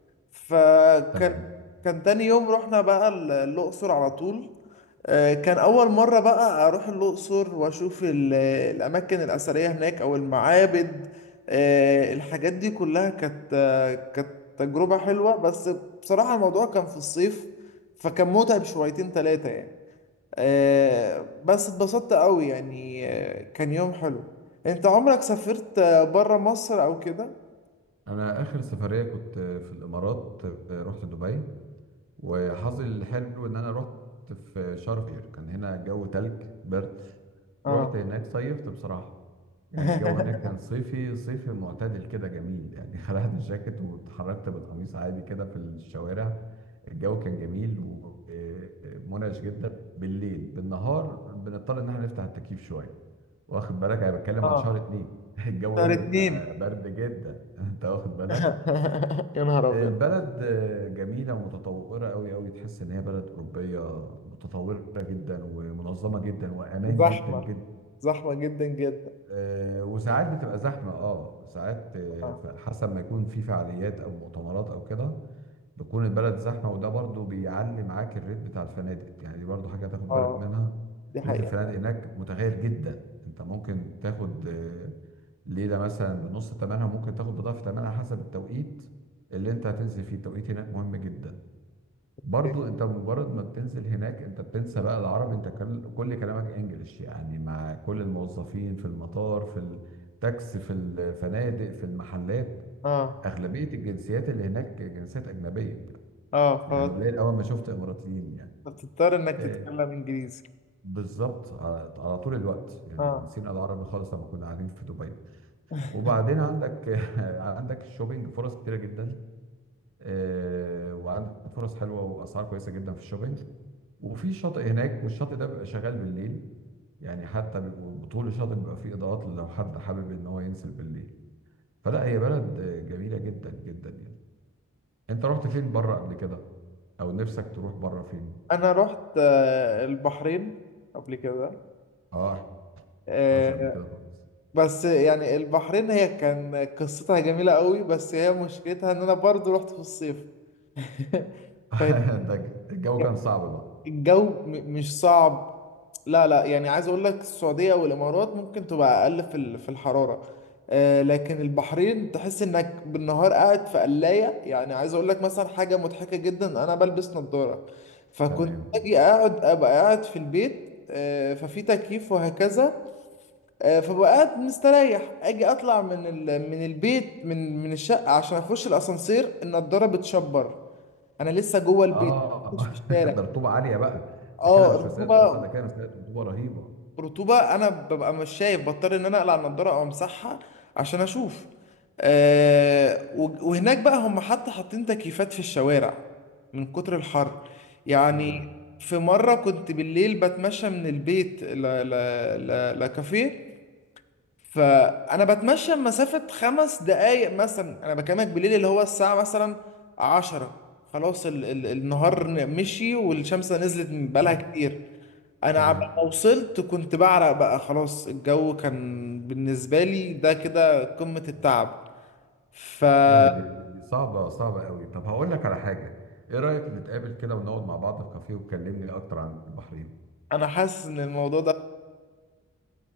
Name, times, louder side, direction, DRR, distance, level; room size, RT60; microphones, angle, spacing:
voice 1, 0.5-1.3 1.8-4.5 5.1-11.0 11.5-14.3 14.6-15.8 16.1-17.4 18.0-19.7 20.4-24.2 24.6-27.3 37.6-37.9 39.8-40.4 54.4-54.6 55.8-56.4 58.3-59.9 66.9-67.4 68.0-69.0 72.2-72.4 80.1-80.4 81.1-81.5 102.8-103.1 106.3-106.9 108.7-109.4 109.7-110.3 113.0-113.2 115.7-116.0 138.5-140.5 140.9-141.6 143.1-143.8 144.5-150.2 150.8-151.3 151.8-151.9 153.0-153.1 153.9-155.4 156.1-160.2 160.7-167.6 168.2-170.6 170.9-172.8 173.6-180.5 181.2-182.1 182.9-183.1 184.4-185.4 187.0-190.4 190.8-191.4 192.0-196.0 196.5-197.3 197.9-198.4 198.8-203.4 204.5-209.6 210.0-210.5 210.9-214.7 215.4-221.7 222.6-223.3 230.3-231.5, left 5 dB, 30° left, 15 dB, 0.3 m, -22 dB
voice 2, 28.1-31.5 32.2-33.9 34.3-36.4 36.6-36.9 37.7-39.1 39.7-46.4 46.8-52.9 53.5-55.1 55.4-58.5 59.7-67.6 69.3-75.2 75.8-80.7 81.2-83.0 83.2-84.9 85.5-88.7 89.3-91.4 92.2-99.8 100.2-102.5 103.2-105.8 106.7-108.5 109.4-109.6 110.8-112.6 112.9-115.1 115.9-119.2 120.0-123.4 124.0-126.4 127.0-131.1 131.8-134.1 135.1-136.4 137.0-138.4 142.1-142.4 143.3-144.1 151.7-153.6 168.3-168.7 181.9-184.0 184.4-186.7 198.1-198.4 214.2-214.4 215.6-215.8 223.1-225.9 226.3-229.9, right 3 dB, 65° right, 12 dB, 0.7 m, -30 dB
14.5 x 5.4 x 6.4 m, 1.5 s
head